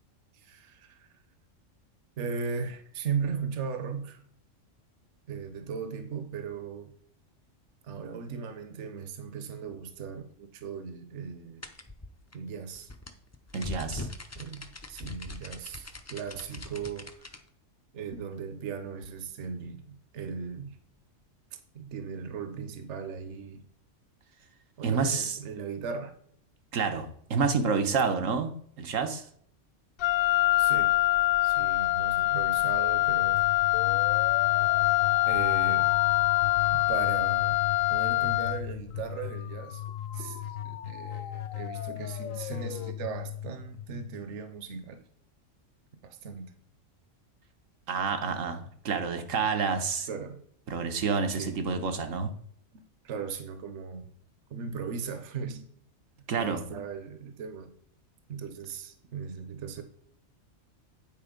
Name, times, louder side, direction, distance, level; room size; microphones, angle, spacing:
voice 1, 0.3-1.1 2.2-4.2 5.3-6.9 7.8-11.6 12.3-12.9 14.4-17.3 17.9-20.8 21.7-23.6 24.8-26.2 27.7-28.0 30.6-31.0 31.4-33.4 35.3-35.9 36.7-37.6 37.9-39.8 40.1-45.0 46.0-46.5 50.1-50.4 51.3-51.6 52.7-54.1 54.5-55.7 56.4-57.7 58.3-59.8, right 6 dB, 65° right, 1.1 m, -38 dB
sound 1, 11.6-17.4, left 2 dB, 25° left, 0.3 m, -41 dB
voice 2, 13.5-14.1 24.8-25.4 26.7-28.5 28.8-29.2 43.9-44.0 47.9-50.1 50.7-52.3 56.3-56.6, right 5 dB, 85° right, 1.3 m, -28 dB
Wind instrument woodwind instrument, 30.0-38.7, left 20 dB, 60° left, 0.6 m, -24 dB
sound 2, 32.7-44.5, left 10 dB, 85° left, 1.0 m, -38 dB
8.9 x 4.3 x 5.1 m
omnidirectional pair, 1.3 m